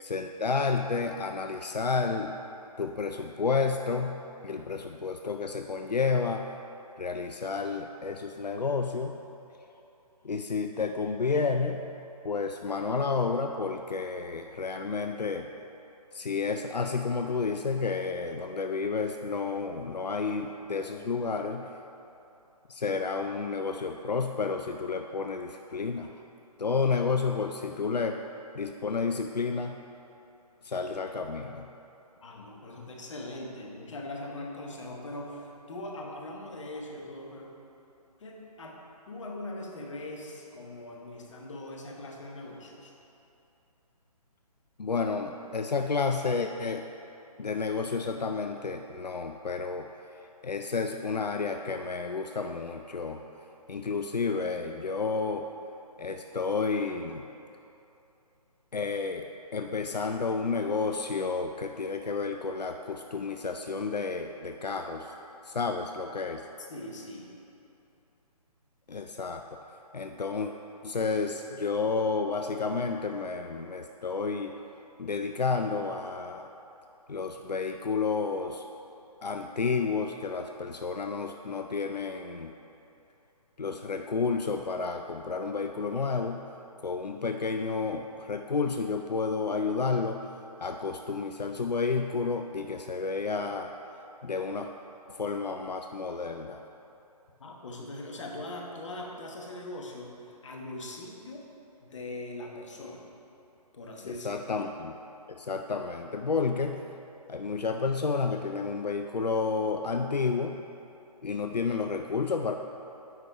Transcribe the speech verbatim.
sentarte, analizar tu presupuesto y el presupuesto que se conlleva realizar esos negocios, y si te conviene, pues mano a la obra, porque realmente si es así como tú dices, que donde vives no, no hay de esos lugares, será un negocio próspero si tú le pones disciplina. Todo negocio, pues, si tú le dispones disciplina, saldrá camino. Ah, no, pues está excelente. Muchas gracias por el consejo. Pero tú, hablando de eso, ¿qué, a, ¿tú alguna vez te ves como administrando esa clase de negocios? Bueno, esa clase de negocio exactamente no, pero esa es una área que me gusta mucho. Inclusive yo estoy eh, empezando un negocio que tiene que ver con la customización de, de carros. ¿Sabes lo que es? Sí, sí. Exacto. Entonces yo básicamente me, me estoy dedicando a los vehículos antiguos que las personas no, no tienen los recursos para comprar un vehículo nuevo. Con un pequeño recurso yo puedo ayudarlo a customizar su vehículo y que se vea de una forma más moderna. Ah, pues o sea, tú adaptas ese negocio al bolsillo de la persona, por así decirlo. Exactamente, exactamente, porque hay muchas personas que tienen un vehículo antiguo y no tienen los recursos para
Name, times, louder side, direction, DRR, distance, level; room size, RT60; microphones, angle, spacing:
voice 1, 0.0-2.4 2.8-6.5 7.0-9.2 10.2-11.8 12.2-15.5 16.1-21.7 22.7-26.2 26.6-28.2 28.5-29.8 30.6-31.7 44.8-46.9 47.4-49.9 50.4-53.2 53.7-55.5 56.0-57.2 58.7-65.1 65.5-66.5 68.9-69.6 69.9-70.5 70.8-74.5 75.0-76.5 77.1-78.6 79.2-82.5 83.6-86.4 86.8-90.3 90.6-93.7 94.2-94.7 95.1-96.6 104.1-104.9 105.3-106.8 107.3-110.6 111.2-112.5, left 4 dB, 90° left, 5 dB, 0.4 m, -31 dB
voice 2, 32.2-37.6 38.2-38.8 39.1-42.9 66.7-67.3 97.4-101.5 101.8-103.1 103.7-104.5, left 1 dB, 50° left, 0 dB, 1.2 m, -41 dB
9.6 x 4.2 x 4.6 m, 2.9 s
figure-of-eight pair, 140°, 21 cm